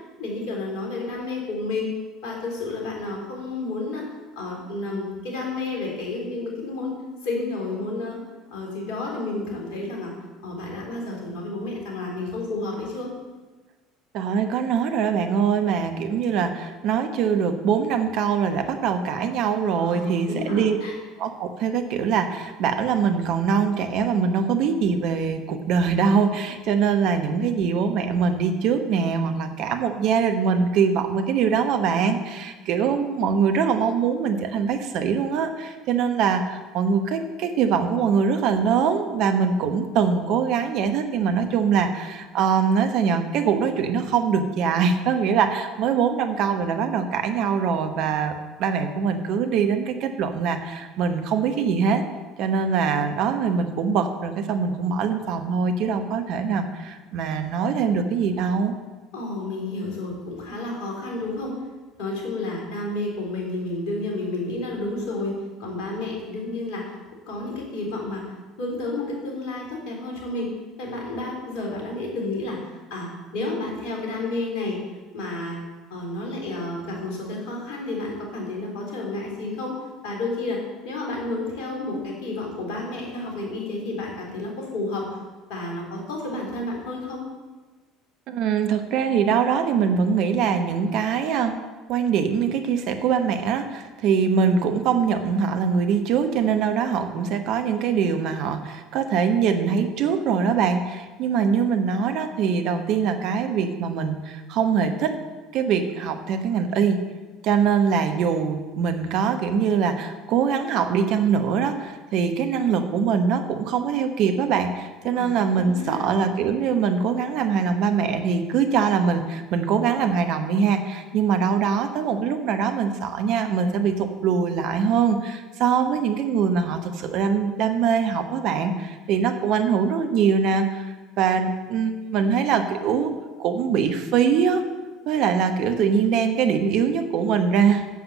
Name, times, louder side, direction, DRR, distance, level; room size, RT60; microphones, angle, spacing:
voice 1, 0.2-1.9 2.2-4.0 4.4-6.9 7.2-8.2 8.5-10.1 10.4-13.1 19.8-20.9 59.1-61.5 62.0-65.3 65.6-66.9 67.3-68.3 68.6-70.5 70.8-74.8 75.1-75.6 75.9-79.8 80.0-80.6 80.8-85.2 85.5-87.2 115.1-116.1, left 2 dB, 60° left, -1 dB, 3.8 m, -31 dB
voice 2, 14.1-20.8 21.2-48.3 48.6-52.0 52.4-58.7 88.3-91.6 91.9-105.2 105.5-107.0 107.4-130.9 131.2-133.1 133.4-134.6 135.1-137.9, right 6 dB, 55° right, 7 dB, 1.0 m, -23 dB
7.8 x 7.4 x 8.4 m, 1.3 s
figure-of-eight pair, 65°, 0 cm